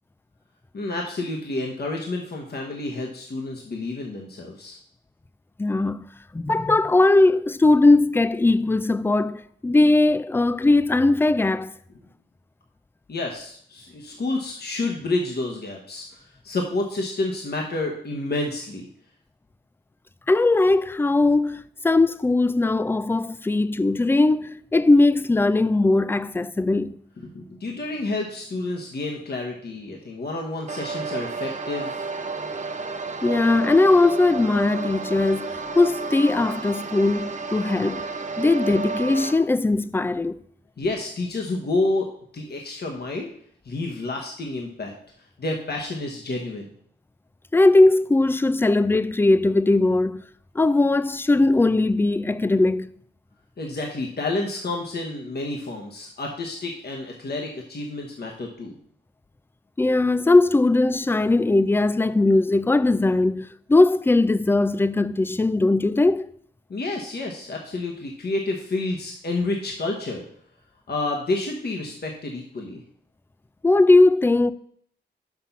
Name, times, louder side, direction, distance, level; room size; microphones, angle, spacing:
voice 1, 0.7-4.8 13.1-18.9 27.2-32.1 40.8-43.3 43.6-44.9 45.2-46.7 53.6-58.7 66.7-70.2 70.9-72.8, left 2 dB, 55° left, 1.1 m, -29 dB
voice 2, 5.6-6.0 6.3-11.7 20.3-27.0 33.2-38.0 38.4-40.4 47.5-50.2 50.6-52.9 59.8-66.3 73.6-74.5, left 2 dB, 10° left, 0.3 m, -19 dB
sound 1, 30.7-39.3, right 4 dB, 40° right, 0.8 m, -32 dB
6.0 x 5.7 x 5.7 m
wide cardioid pair, 80°, 20 cm